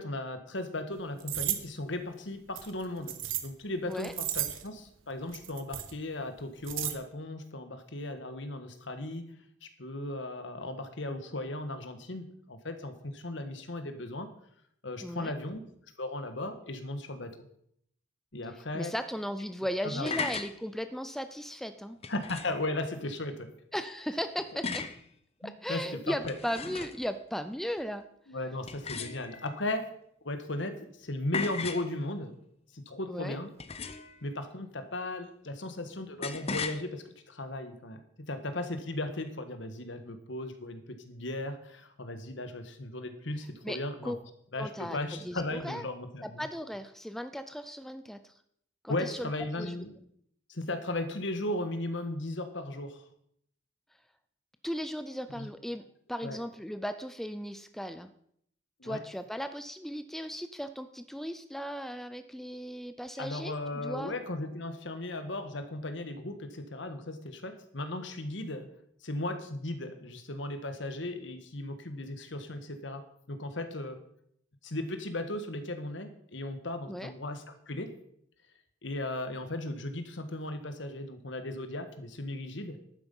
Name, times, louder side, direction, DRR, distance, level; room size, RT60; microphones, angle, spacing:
voice 1, 0.0-3.2 3.4-9.4 9.6-14.3 14.8-15.6 16.0-17.3 18.3-18.9 19.8-20.2 22.1-23.5 25.4-26.4 28.3-29.9 30.2-32.3 32.7-33.5 34.2-44.1 44.5-46.4 48.9-49.9 50.5-53.0 55.3-55.5 56.2-56.4 58.8-59.0 63.2-68.7 69.0-74.0 74.6-77.9 78.8-82.8, left 2 dB, 65° left, 8 dB, 1.5 m, -36 dB
Bunch of Keys on a Keychain, 1.2-1.6 2.5-3.5 3.9-4.7 5.3-5.9 6.4-6.9, right 12 dB, 85° right, 1.2 m, -34 dB
voice 2, 15.0-15.3 18.7-22.0 23.7-24.9 25.4-28.1 33.1-33.4 43.6-44.2 44.6-45.9 46.2-48.2 48.8-49.3 49.6-49.8 54.6-58.1 58.8-64.1 76.9-77.1, equal, ahead, 10 dB, 0.4 m, -37 dB
sound 1, 19.8-20.5 22.0-22.6 24.6-25.0 26.1-27.1 28.7-29.5 31.3-31.9 33.6-34.2 36.2-36.8, left 5 dB, 30° left, 0.8 m, -36 dB
11.5 x 9.5 x 5.4 m, 0.69 s
head